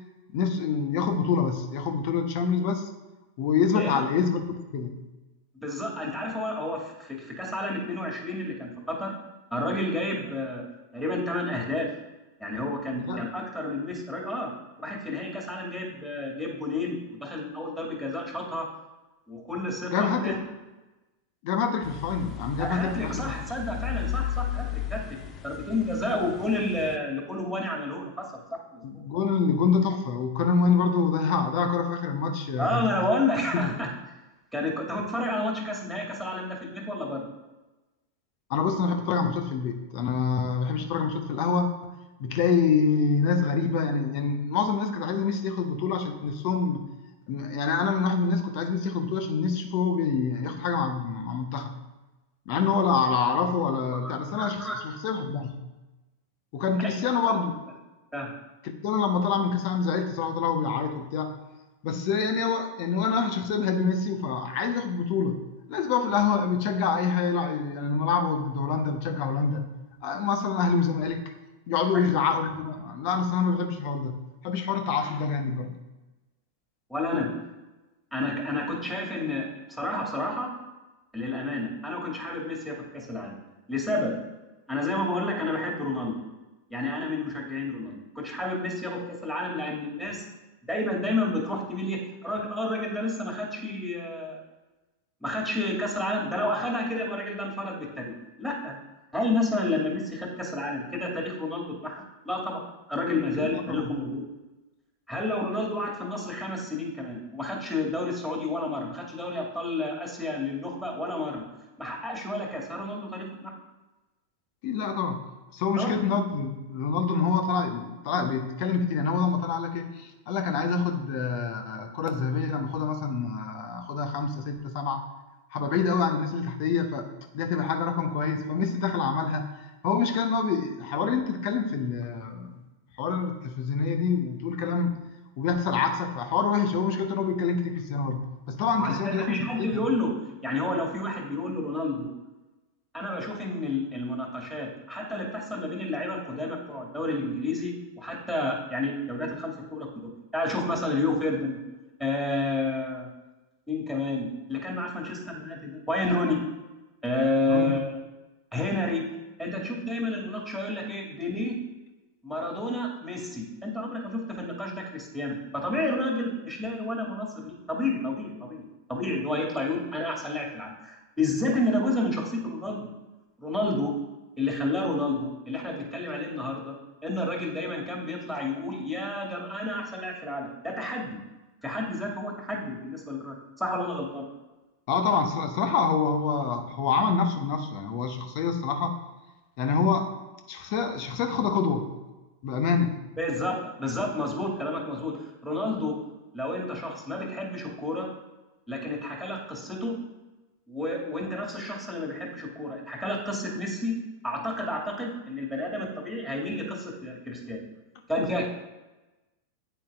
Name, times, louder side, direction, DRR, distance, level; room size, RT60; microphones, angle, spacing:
voice 1, 0.3-2.9 3.4-4.9 12.9-13.2 19.9-20.4 21.4-23.2 28.8-32.9 33.5-33.7 38.5-46.8 47.3-51.7 52.5-55.6 56.5-57.5 58.8-61.3 61.8-65.4 65.7-69.7 70.0-71.3 71.7-75.7 103.4-103.9 114.6-115.2 115.5-125.0 125.5-127.1 127.3-129.5 129.8-132.5 133.0-135.0 135.4-139.9 157.5-157.8 184.9-188.9 189.6-190.1 190.5-191.9 192.4-192.9, left 6 dB, 45° left, 7 dB, 1.0 m, -26 dB
voice 2, 5.6-9.1 9.5-10.6 10.9-11.9 12.4-14.5 14.8-18.6 19.3-20.4 22.6-25.2 25.4-28.3 28.7-28.8 32.6-33.9 34.5-37.2 53.9-54.7 56.8-56.9 57.3-57.4 58.1-58.3 71.9-72.2 76.9-77.3 78.1-80.5 81.1-83.4 83.7-84.2 84.7-86.2 86.7-90.2 90.7-94.4 95.2-98.1 98.4-98.8 99.1-102.6 102.9-104.2 105.1-111.4 111.8-113.5 115.8-116.1 138.7-140.1 140.4-142.1 142.9-149.9 150.3-151.6 152.0-153.1 153.7-156.4 157.0-158.0 158.5-159.0 159.4-161.6 162.2-172.9 173.4-173.9 174.4-176.8 177.0-181.2 181.6-184.3 193.2-196.0 196.3-198.1 198.7-200.0 200.7-204.0 204.2-207.6 208.1-208.4, left 2 dB, ahead, -3 dB, 2.3 m, -30 dB
sound 1, 21.8-27.0, left 11 dB, 30° left, 0.5 m, -34 dB
9.9 x 9.2 x 2.5 m, 1.1 s
figure-of-eight pair, 90°, 0 cm